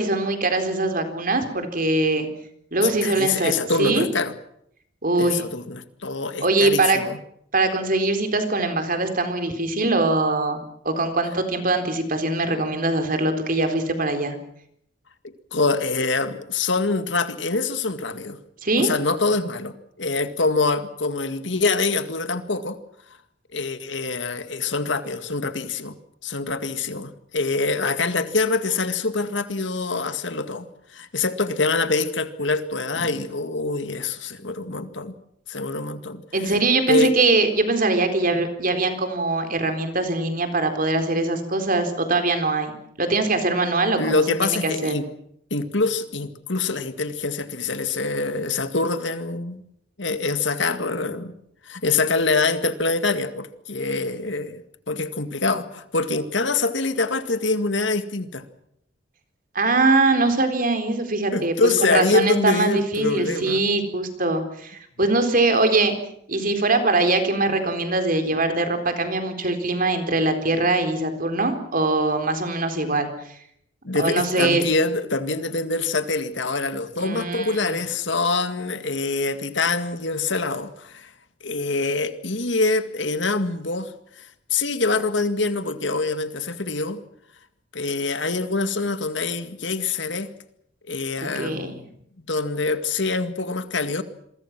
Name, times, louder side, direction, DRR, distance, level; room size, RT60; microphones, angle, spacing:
voice 1, 0.0-2.3 2.7-4.1 5.0-5.4 6.4-7.0 7.5-14.4 18.6-18.9 32.9-33.1 36.3-42.7 43.0-45.0 59.5-61.5 61.8-66.0 66.3-73.1 74.0-74.7 77.0-77.8 91.3-91.8, right 2 dB, 45° right, 7 dB, 4.0 m, -22 dB
voice 2, 2.8-4.3 5.2-7.2 15.5-18.4 18.8-22.8 23.5-26.0 26.2-30.7 30.9-35.1 35.5-36.2 36.9-37.1 44.0-45.1 45.5-49.6 50.0-51.3 51.6-54.6 54.9-58.4 61.3-63.6 73.8-81.1 81.4-87.0 87.7-90.3 90.9-91.9 92.2-94.0, left 3 dB, 65° left, 10 dB, 2.1 m, -25 dB
28.0 x 23.0 x 6.1 m, 0.71 s
head